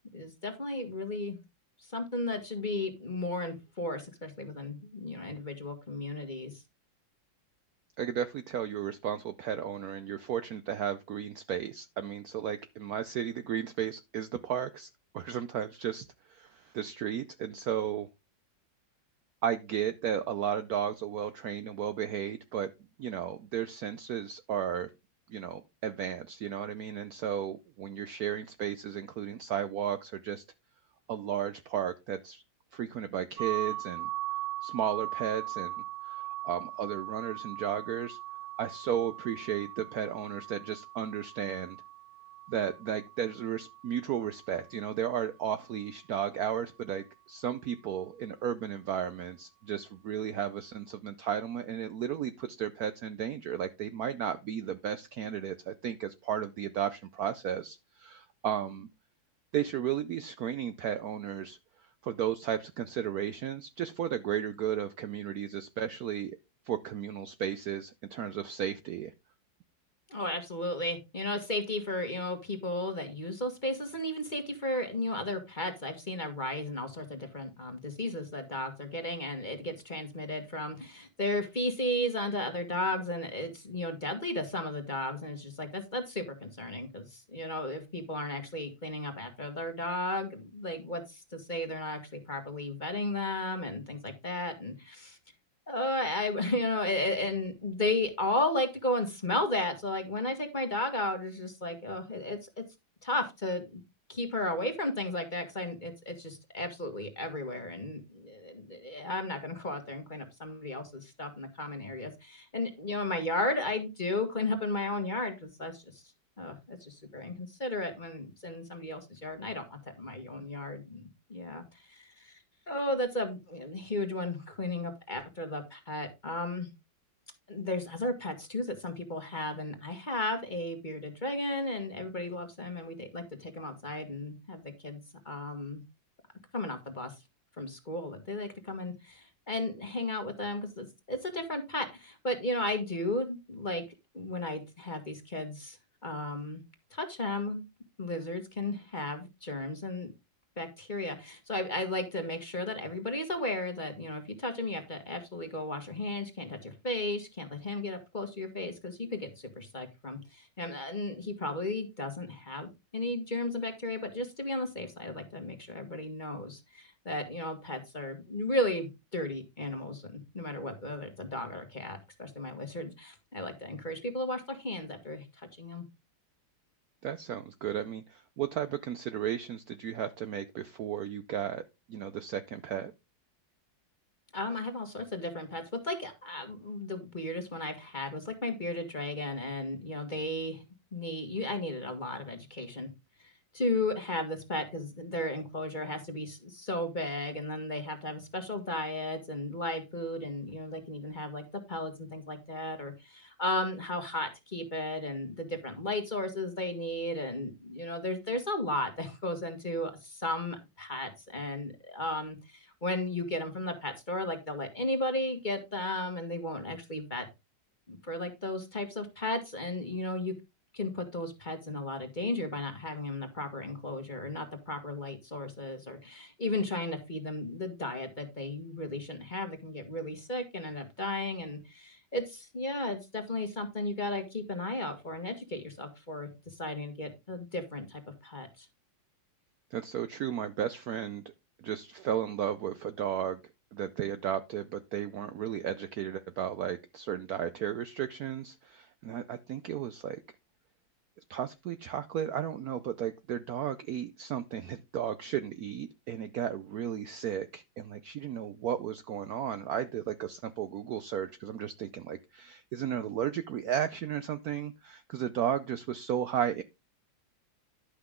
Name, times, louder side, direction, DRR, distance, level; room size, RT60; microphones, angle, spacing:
voice 1, 0.1-1.4 1.8-6.5 70.1-95.2 95.7-102.5 103.0-103.8 104.1-116.0 116.4-121.0 121.3-122.4 122.7-126.7 127.5-135.8 136.5-137.1 137.6-143.8 144.1-145.8 146.0-146.6 146.9-147.6 148.0-150.1 150.6-175.8 184.3-190.6 190.9-192.9 193.5-217.3 217.9-220.3 220.7-238.7, left 1 dB, 25° left, 6 dB, 1.6 m, -34 dB
voice 2, 8.0-14.9 15.1-18.1 19.4-22.7 23.0-24.9 25.3-30.4 31.1-32.4 32.7-34.1 34.6-35.7 36.0-38.2 38.6-41.8 42.5-58.9 59.5-61.6 62.0-66.4 66.7-69.1 177.0-181.6 181.9-182.9 239.7-241.2 241.6-243.4 243.7-250.2 251.3-266.6, right 9 dB, 70° right, 11 dB, 0.9 m, -34 dB
sound 1, 33.4-45.1, right 15 dB, 40° right, 1.0 m, -40 dB
11.5 x 5.8 x 3.7 m, 0.24 s
omnidirectional pair, 2.1 m